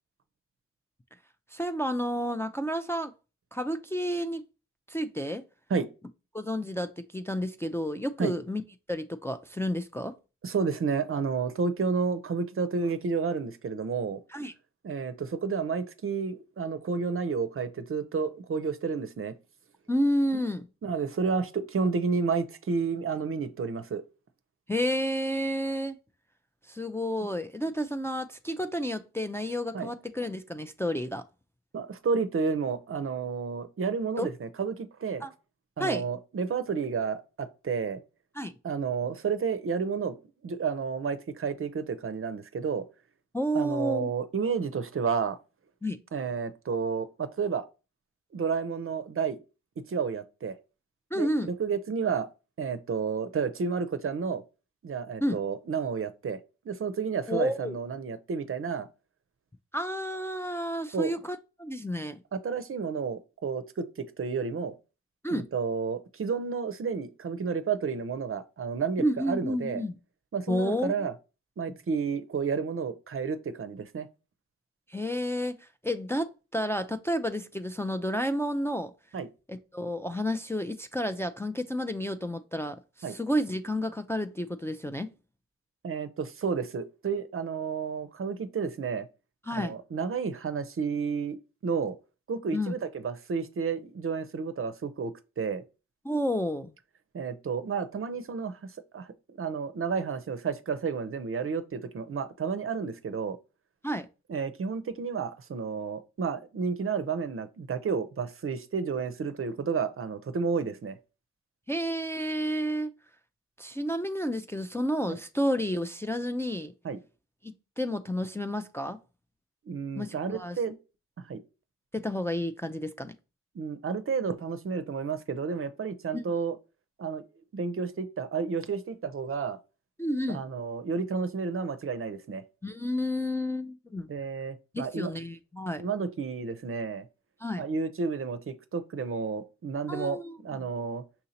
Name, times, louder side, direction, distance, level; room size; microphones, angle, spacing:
voice 1, 1.5-3.1 3.5-4.4 4.9-5.4 6.3-8.6 8.9-10.1 14.3-14.5 19.9-20.6 24.7-26.0 26.7-31.2 34.2-34.3 35.2-35.3 35.8-36.0 38.4-38.5 43.3-44.1 45.8-46.0 51.1-51.5 55.2-55.4 57.3-57.7 59.7-62.2 65.2-65.5 69.0-70.0 70.5-71.1 74.9-78.9 79.5-85.1 89.5-89.7 92.5-92.7 96.0-96.7 103.8-104.1 111.7-112.9 113.6-116.7 117.4-119.0 120.0-120.6 121.9-123.1 126.1-126.2 130.0-130.4 132.6-134.1 134.7-135.8 137.4-137.6 139.9-140.3, equal, 10° left, 0.4 m, -31 dB
voice 2, 10.4-14.2 14.8-19.3 20.8-24.0 27.2-27.3 29.7-29.9 31.7-35.3 35.8-38.0 38.6-40.2 40.4-42.9 43.5-45.4 46.1-47.6 48.3-49.4 49.9-50.6 51.1-52.3 52.6-54.4 54.8-56.4 56.6-58.9 60.9-61.1 62.3-64.7 65.3-69.8 70.3-71.1 71.6-74.1 79.1-79.3 83.0-83.2 85.8-89.1 89.6-91.9 92.3-95.6 97.1-103.4 104.3-111.0 115.1-115.2 116.8-117.0 119.7-120.8 121.2-121.4 123.5-126.6 127.0-127.2 127.5-129.6 130.3-132.4 134.1-135.1 135.8-137.1 137.6-141.0, right 5 dB, 45° right, 0.6 m, -31 dB
5.7 x 2.8 x 2.7 m
supercardioid pair, 40°, 30 cm